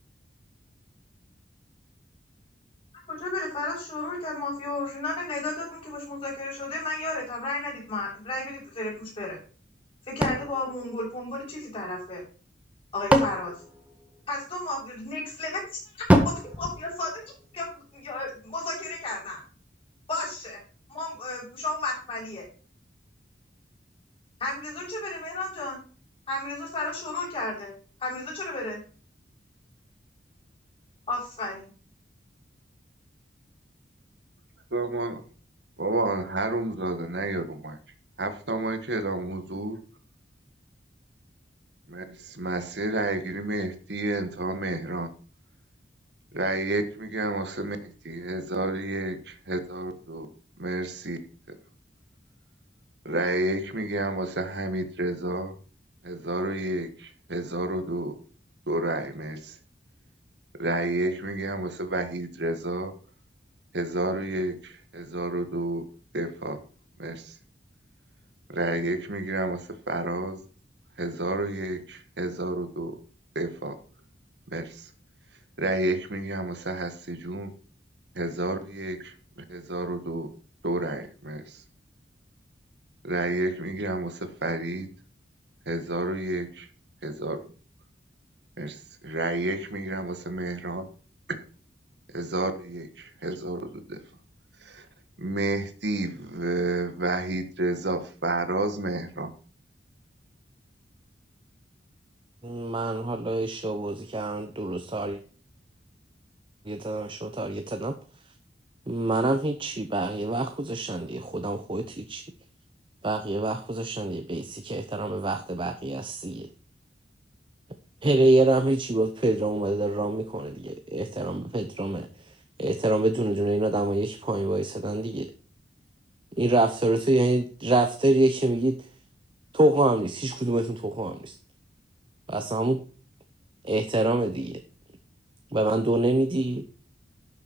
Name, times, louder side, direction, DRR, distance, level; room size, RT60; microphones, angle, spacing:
voice 1, 3.1-9.4 10.1-12.2 12.9-13.6 14.3-15.6 15.9-19.4 20.1-20.6 20.9-22.5 24.4-25.8 26.3-27.7 28.0-28.8 31.1-31.7, left 2 dB, 30° left, -5 dB, 6.8 m, -33 dB
Hitting metal, 10.2-11.7 12.6-14.6 16.1-17.7, equal, 10° right, 1.6 m, -27 dB
voice 2, 34.7-35.2 35.8-37.8 38.2-39.8 41.9-45.1 46.3-50.3 50.6-51.2 51.5-51.6 53.0-55.5 56.0-58.2 58.7-59.6 60.5-62.9 63.7-65.8 66.1-66.6 67.0-67.4 68.5-70.4 71.0-73.0 73.3-73.8 74.5-74.9 75.6-77.5 78.1-79.1 79.5-80.3 80.6-81.6 83.0-84.9 85.7-86.7 87.0-87.4 88.6-90.9 91.3-91.4 92.1-94.0 94.6-94.9 95.2-99.3, right 2 dB, 70° right, 9 dB, 1.5 m, -30 dB
voice 3, 102.4-105.2 106.7-107.9 108.9-112.2 113.0-116.5 118.0-122.3 122.6-125.3 126.4-128.8 129.5-131.4 132.3-132.8 133.6-134.6 135.5-136.6, right 2 dB, 30° right, 8 dB, 0.8 m, -26 dB
12.0 x 6.9 x 4.5 m, 0.39 s
head